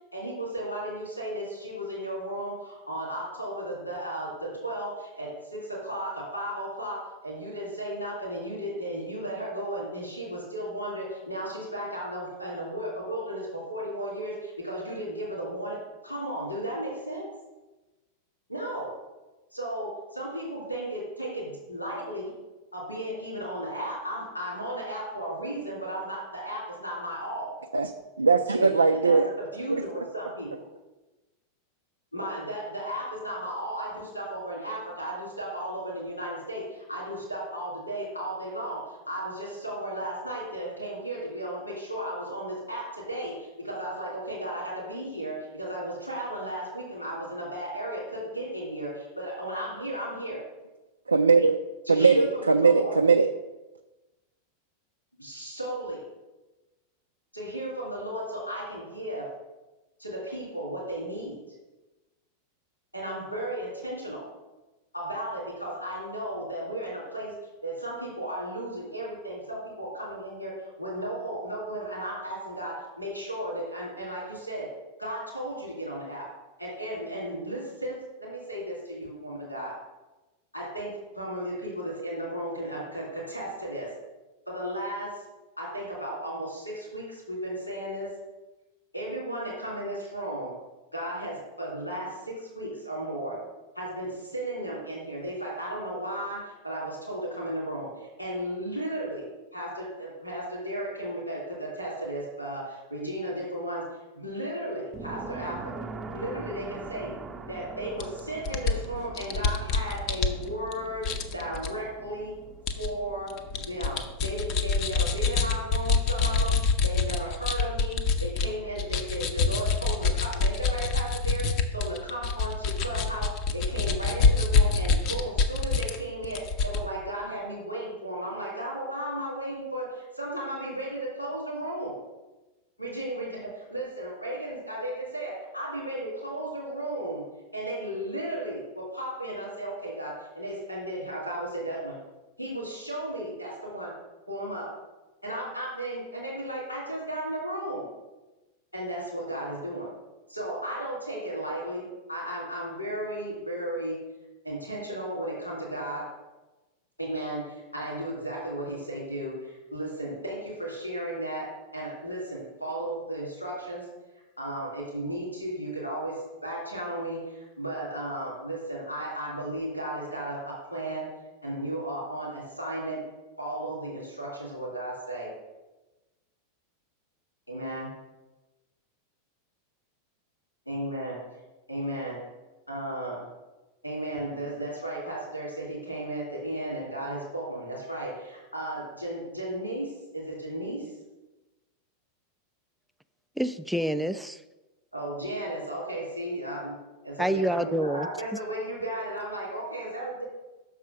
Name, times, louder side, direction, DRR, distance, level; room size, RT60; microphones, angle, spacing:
voice 1, 0.1-15.8 16.0-17.3 18.5-18.9 19.5-22.3 22.7-27.6 28.5-30.5 32.1-50.4 51.9-53.0 55.2-56.0 57.3-59.3 60.0-61.4 62.9-64.2 64.9-67.3 67.6-74.7 75.0-76.3 76.6-79.8 80.5-83.9 84.5-85.1 85.6-88.1 88.9-90.5 90.9-93.4 93.7-103.8 104.1-105.7 106.1-107.1 107.5-112.4 112.7-131.9 132.8-137.3 137.5-142.0 142.4-143.9 144.3-144.7 145.2-147.9 148.7-149.9 150.3-154.0 154.4-156.0 157.0-163.8 164.4-171.1 171.4-173.0 173.4-175.3 177.5-177.9 180.6-181.2 181.7-182.2 182.7-183.2 183.8-190.9 194.9-196.8 197.0-200.2, right 1 dB, 90° left, -4 dB, 2.9 m, -34 dB
voice 2, 28.2-29.3 29.7-29.8 51.1-51.6 51.9-53.3, right 4 dB, 80° right, 5 dB, 0.3 m, -20 dB
sound 1, 104.9-115.5, right 3 dB, 20° right, 0.7 m, -43 dB
sound 2, 108.0-108.1 108.5-110.7 111.0-111.7 112.7-112.9 113.3-118.5 118.8-126.0 126.2-126.8, left 4 dB, 40° left, 0.7 m, -25 dB
voice 3, 193.4-194.4 197.2-198.1, equal, ahead, 11 dB, 0.3 m, -27 dB
6.4 x 4.9 x 6.2 m, 1.1 s
figure-of-eight pair, 90°, 0 cm